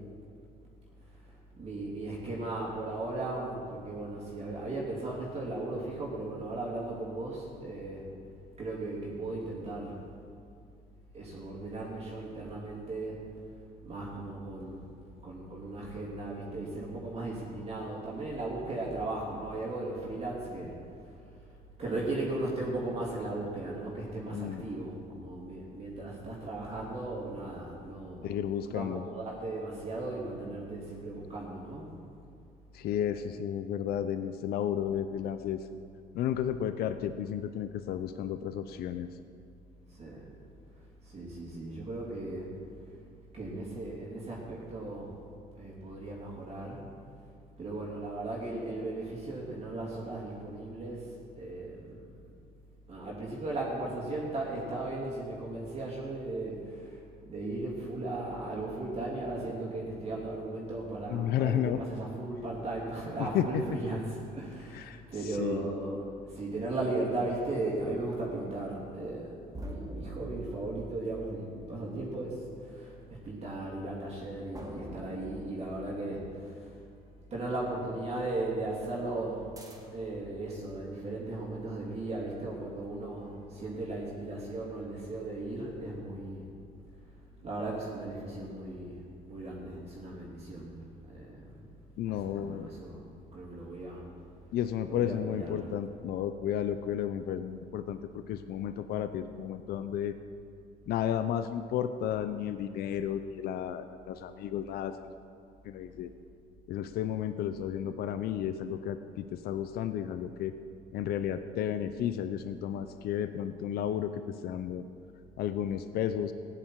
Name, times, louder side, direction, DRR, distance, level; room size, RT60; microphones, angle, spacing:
voice 1, 1.1-8.0 8.6-10.0 11.1-13.2 13.8-14.9 15.2-20.8 21.8-28.3 28.6-31.9 39.9-40.3 41.0-42.5 43.3-45.1 45.6-46.8 47.6-52.0 52.9-69.4 69.6-76.8 77.3-79.5 79.9-86.5 87.4-91.6 92.1-93.0 93.3-94.1 94.8-95.5, right 2 dB, 35° right, -5 dB, 3.0 m, -37 dB
voice 2, 24.3-24.7 28.2-29.1 32.7-35.6 36.1-39.1 61.1-61.8 63.2-63.6 64.7-65.7 92.0-92.7 94.5-100.2 100.9-105.1 105.6-106.1 106.7-110.5 110.9-114.8 115.4-116.3, left 10 dB, 65° left, 10 dB, 0.6 m, -33 dB
sound 1, 69.5-72.3 74.5-77.2 79.6-80.2, right 1 dB, 20° right, 1.7 m, -45 dB
15.5 x 9.9 x 4.7 m, 2.5 s
cardioid pair, 110°, 17 cm